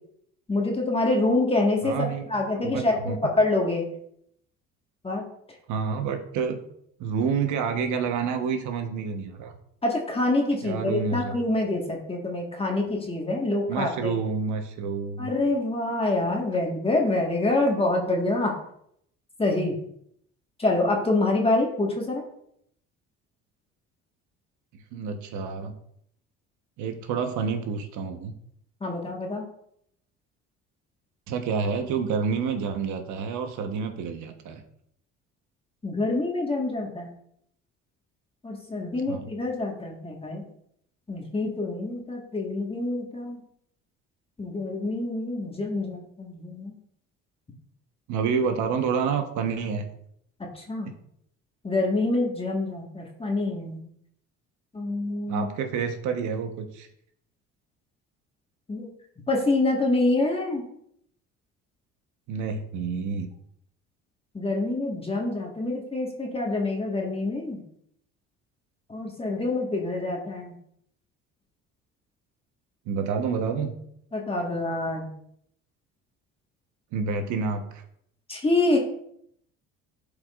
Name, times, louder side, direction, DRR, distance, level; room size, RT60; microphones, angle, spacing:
voice 1, 0.5-3.9 5.0-5.2 9.8-14.1 15.2-18.5 19.4-19.8 20.6-22.2 28.8-29.4 35.8-37.1 38.4-40.4 41.1-43.4 44.4-46.7 50.4-50.9 51.6-53.8 54.7-55.5 58.7-58.9 59.3-60.6 64.3-67.6 68.9-70.5 74.1-75.1 78.3-78.8, left 2 dB, 20° left, 0 dB, 1.6 m, -26 dB
voice 2, 1.8-2.3 2.6-3.2 5.7-6.6 7.0-9.6 10.6-11.4 13.7-15.3 24.9-25.7 26.8-28.3 31.3-34.6 39.1-39.3 48.1-49.8 55.3-56.9 62.3-63.3 72.8-73.7 76.9-77.7, right 5 dB, 75° right, 5 dB, 1.2 m, -28 dB
12.0 x 4.9 x 2.5 m, 0.71 s
cardioid pair, 100°, 30 cm